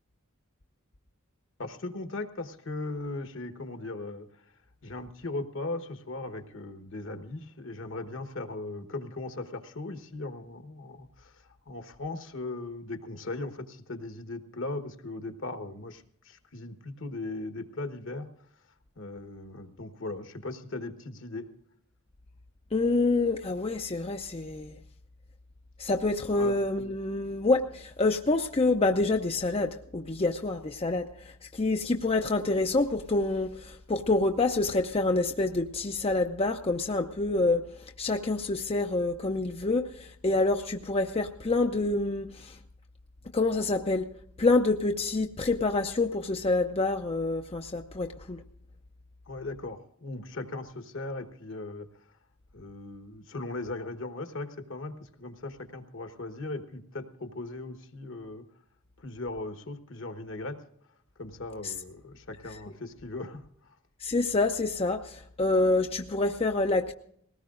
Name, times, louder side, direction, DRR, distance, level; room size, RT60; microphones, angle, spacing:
voice 1, 1.6-4.3 4.8-18.3 19.0-21.5 26.4-26.5 49.3-51.9 52.5-58.4 59.0-60.6 61.2-63.8, left 2 dB, 60° left, 8 dB, 1.2 m, -38 dB
voice 2, 22.7-24.7 25.8-37.6 38.0-42.6 43.3-44.1 44.4-48.4 61.6-61.7 64.0-66.9, left 2 dB, 25° left, 5 dB, 0.6 m, -27 dB
20.0 x 18.0 x 2.5 m, 0.67 s
head